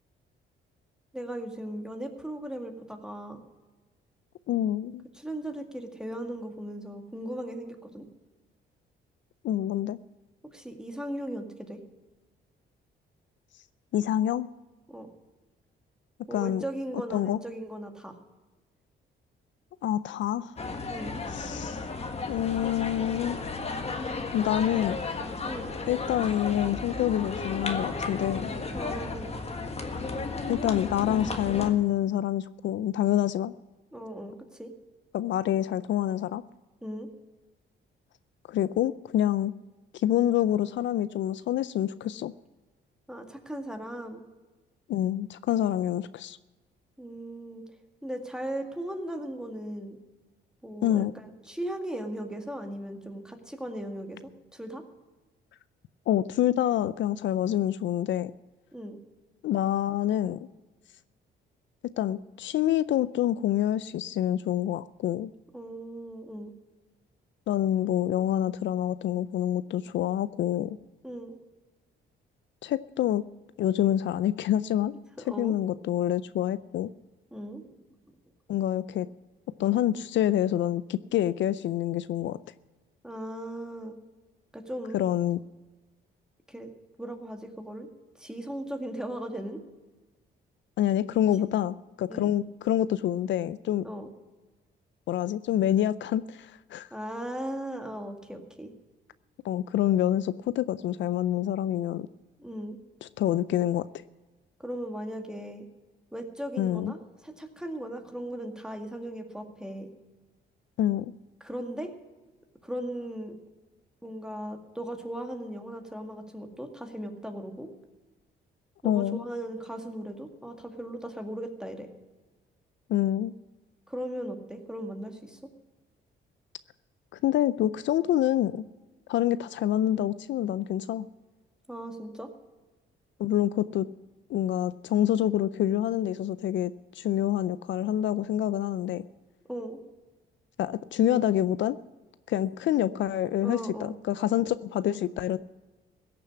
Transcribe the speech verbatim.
내가 요즘 연애 프로그램을 보다가 응, 그 출연자들끼리 대화하는 거 보면서 궁금한 게 생겼거든. 응, 뭔데? 혹시 이상형이 어떻게 돼? 이상형? 어, 뭐 약간 외적인 거나 어떤 거? 내적인 거나 다. 아, 다? 응, 음, 나는 일단은 성격이 좀 중요한 것 같은데, 응, 응, 일단 나랑 잘 맞는 사람이 좋고, 당연하지만, 응. 어, 어, 그치? 그러니까 말이 잘 통하는 사람? 응, 그리고 그냥 기본적으로 사람이 좀 선했으면 좋겠어. 아, 착한 사람? 응, 착한 사람이면 좋겠어. 음, 근데 잘 통한다는 거는 뭐 응, 약간 취향의 영역에서 아니면 좀 가치관의 영역에서? 둘 다? 어, 둘 다 그냥 잘 맞으면 좋은데, 응, 나는 일단 취미도 좀 공유할 수 있으면 좋은 것 같고, 어, 응, 나는 뭐 영화나 드라마 같은 거 보는 것도 좋아하고, 응, 책도 요즘은 잘 안 읽긴 하지만, 책 읽는 어, 것도 원래 좋아했고, 응. 뭔가 이렇게 어떤 한 주제에 대해서 난 깊게 얘기할 수 있는 게 좋은 것 같아. 아, 그러니까 좀 그런, 이렇게 뭐라고 하지 그거를? 지성적인 대화가 되는? 아니, 아니, 그런 지, 거보다, 그러니까 응, 그런, 그런 것도 좋은데, 좀, 어, 뭐라 하지? 좀 매니악한, 아, 아, 오케이, 오케이, 어, 그런 면에서 코드가 좀 잘 맞는 사람이면 응. 좋다고 느끼는 것 같아. 그러면 만약에 외적인 음, 거나 사- 착한 거나 그런 거는 다 이상형에 부합해. 음, 그런데 그런 뭔가 너가 좋아하는 영화나 드라마 같은 것도 다 재미없다 그러고 너가 어, 좋아하는 가수 노래도 아, 다 별로다 잘 모르겠다 이래. 음. 그러면 어때? 그럼 만날 수 있어? 근데 너 그 정도는 다른 게 다 잘 맞는다고 치면 난 괜찮아. 아, 진짜? 물론 그것도 뭔가 정서적으로 교류하는 데 있어서 되게 중요한 역할을 한다고 생각은 하는데, 어, 그러니까 중요하다기보단 그냥 큰 어, 역할을 할 수 있다. 어. 그러니까 가산점 받을 수 있다. 이런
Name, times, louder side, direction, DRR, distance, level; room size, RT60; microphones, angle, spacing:
voice 1, 1.1-3.4 5.2-8.1 10.4-11.8 14.9-15.1 16.3-18.2 20.9-21.2 25.4-25.8 28.7-29.4 33.9-34.7 36.8-37.1 43.1-44.2 47.0-47.7 48.0-50.0 50.6-54.8 58.7-59.0 65.5-66.5 71.0-71.4 75.3-75.5 77.3-77.6 83.0-84.0 84.5-85.0 86.5-86.7 87.0-87.9 88.2-89.6 92.1-92.3 93.8-94.1 96.9-98.7 102.4-102.8 104.6-105.7 106.1-109.9 111.4-111.9 112.6-113.3 114.0-117.7 118.8-121.9 123.9-125.5 131.7-132.3 139.5-139.8 143.4-143.9, right 1 dB, 5° right, 4 dB, 2.0 m, -37 dB
voice 2, 4.5-5.0 9.4-10.0 13.9-14.5 16.3-16.6 17.1-17.4 19.8-20.5 21.3-21.8 22.3-23.4 24.3-25.0 25.9-28.5 30.5-33.5 35.1-36.4 38.5-39.5 39.9-42.3 44.9-46.4 50.8-51.1 56.1-58.3 59.4-60.4 62.0-65.3 67.5-70.8 72.6-73.2 73.6-74.9 75.3-76.9 78.5-79.1 79.6-82.4 84.9-85.4 90.8-93.9 95.1-96.9 99.4-102.1 103.0-103.9 106.6-106.9 110.8-111.1 118.8-119.2 122.9-123.3 127.2-128.6 129.1-131.1 133.2-133.9 134.3-139.1 140.6-141.8 142.3-145.4, left 12 dB, 70° left, 16 dB, 0.5 m, -27 dB
sound 1, 20.6-31.7, left 3 dB, 30° left, 1.6 m, -34 dB
16.0 x 6.9 x 9.5 m, 1.2 s
cardioid pair, 90°, 20 cm